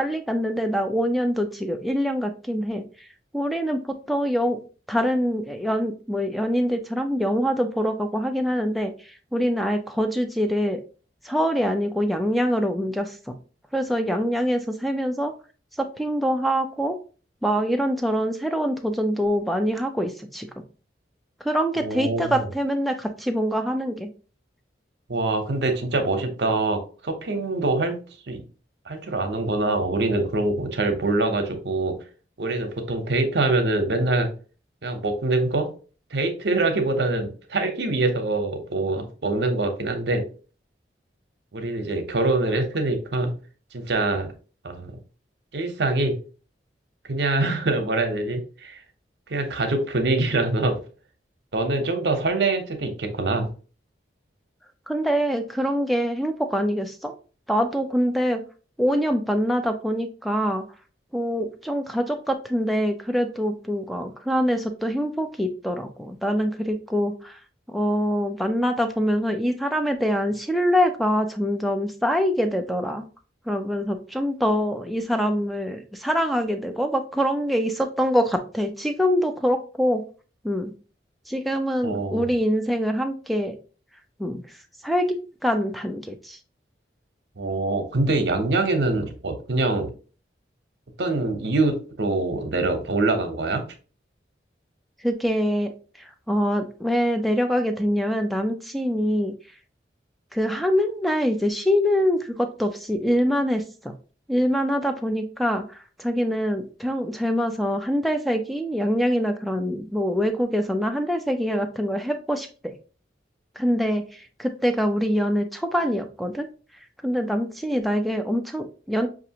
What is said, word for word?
빨리 갔는데 나 오 년도 지금 일 년 같긴 해. 우리는 보통 영, 다른 연, 뭐 연인들처럼 영화도 보러 가고 하긴 하는데 우리는 아예 거주지를 서울이 아니고 양양으로 옮겼어. 그래서 양양에서 살면서 서핑도 하고 막 이런저런 새로운 도전도 많이 하고 있어, 지금. 그런 게 데이트 오, 같아, 맨날 같이 뭔가 하는 게. 와, 근데 진짜 멋있다. 서핑도 할 수, 할 줄 아는구나. 우리는 그런 거 잘 몰라가지고. 우리는 보통 데이트하면은 맨날 그냥 먹는 거? 데이트라기보다는 살기 위해서 뭐 먹는 거 같긴 한데, 우리는 이제 결혼을 했으니까 진짜, 어, 일상이 그냥, 뭐라 해야 되지? 그냥 가족 분위기라서 너는 좀 더 설레일 수도 있겠구나. 근데 그런 게 행복 아니겠어? 나도 근데 오 년 만나다 보니까 뭐 좀 가족 같은데 그래도 뭔가 그 안에서 또 행복이 있더라고. 나는 그리고 어, 만나다 보면서 이 사람에 대한 신뢰가 점점 쌓이게 되더라. 그러면서 좀 더 이 사람을 사랑하게 되고 막 그런 게 있었던 것 같아. 지금도 그렇고, 음. 지금은 어, 우리 인생을 함께 음, 살기간 단계지. 어, 근데 양양에는 어, 그냥 어떤 이유로 내려 올라간 거야? 그게 어, 왜 내려가게 됐냐면 남친이 그 하는 날 이제 쉬는 그것도 없이 일만 했어. 일만 하다 보니까 자기는 평, 젊어서 한 달 살기, 양양이나 그런 뭐 외국에서나 한 달 살기 같은 걸 해보고 싶대. 근데 그때가 우리 연애 초반이었거든? 근데 남친이 나에게 엄청 연,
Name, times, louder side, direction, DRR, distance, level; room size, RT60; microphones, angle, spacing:
voice 1, 0.0-2.8 3.3-3.8 4.1-4.6 4.9-10.8 11.2-13.3 13.7-15.3 15.8-17.0 17.4-20.5 21.4-24.1 54.9-57.1 57.5-58.4 58.8-60.6 61.1-67.4 67.7-73.0 73.5-80.0 80.4-80.7 81.3-83.5 84.2-84.4 84.8-86.4 95.0-95.7 96.0-99.3 100.3-103.9 104.3-112.7 113.6-116.5 117.0-119.1, equal, ahead, 6 dB, 0.4 m, -24 dB
voice 2, 21.8-22.5 25.1-28.0 28.3-28.4 28.9-32.0 32.4-34.3 34.8-35.7 36.1-40.2 41.5-43.3 43.7-44.3 44.6-45.0 45.5-46.1 47.1-48.8 49.3-50.8 51.5-53.5 81.8-82.3 87.4-89.9 91.0-93.6, right 2 dB, 70° right, 6 dB, 0.8 m, -24 dB
5.9 x 2.5 x 2.8 m, 0.37 s
head